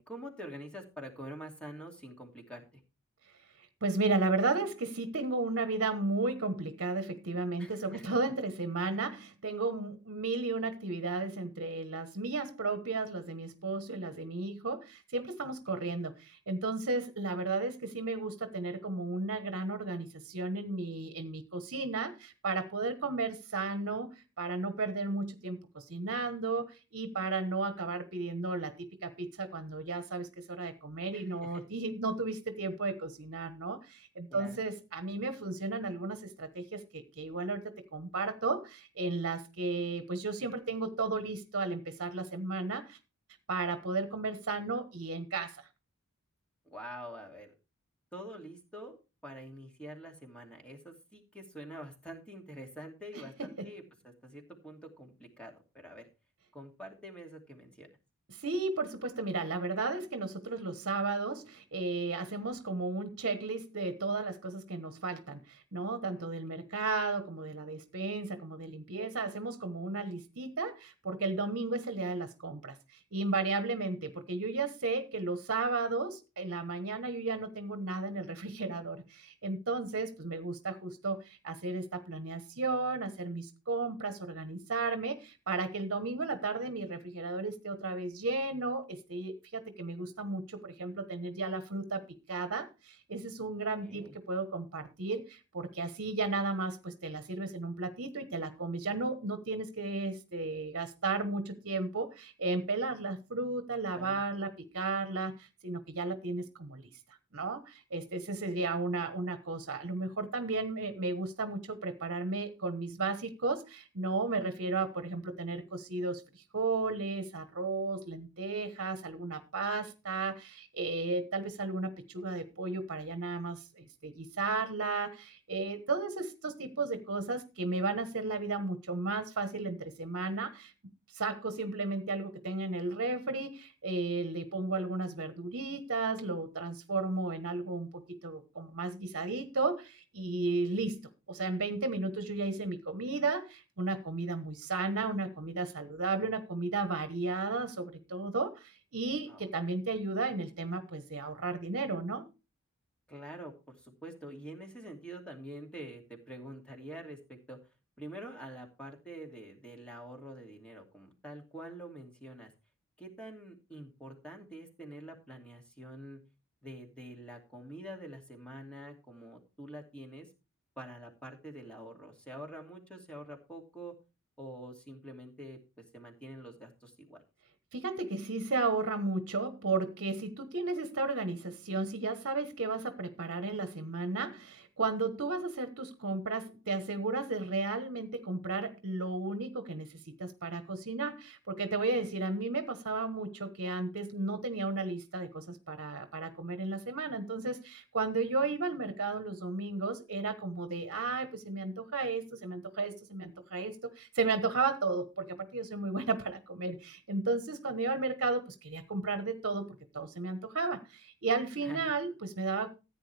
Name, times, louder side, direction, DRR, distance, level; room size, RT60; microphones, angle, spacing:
voice 1, 0.0-2.6 7.6-8.2 15.4-15.9 31.1-31.6 34.3-34.6 46.6-47.5 48.1-49.0 49.2-56.1 56.5-57.9 66.2-66.3 93.8-94.1 103.9-104.2 149.3-149.4 153.1-157.6 158.0-162.5 163.0-166.2 166.6-170.3 170.8-173.9 174.4-177.2 191.9-192.0 211.6-211.9, right 1 dB, 5° left, 2 dB, 2.7 m, -46 dB
voice 2, 3.6-43.0 43.5-45.6 53.1-53.7 58.3-92.0 92.3-106.9 107.3-130.7 131.1-152.2 177.7-212.7, right 3 dB, 60° right, 9 dB, 1.3 m, -34 dB
15.0 x 9.0 x 3.4 m, 0.29 s
head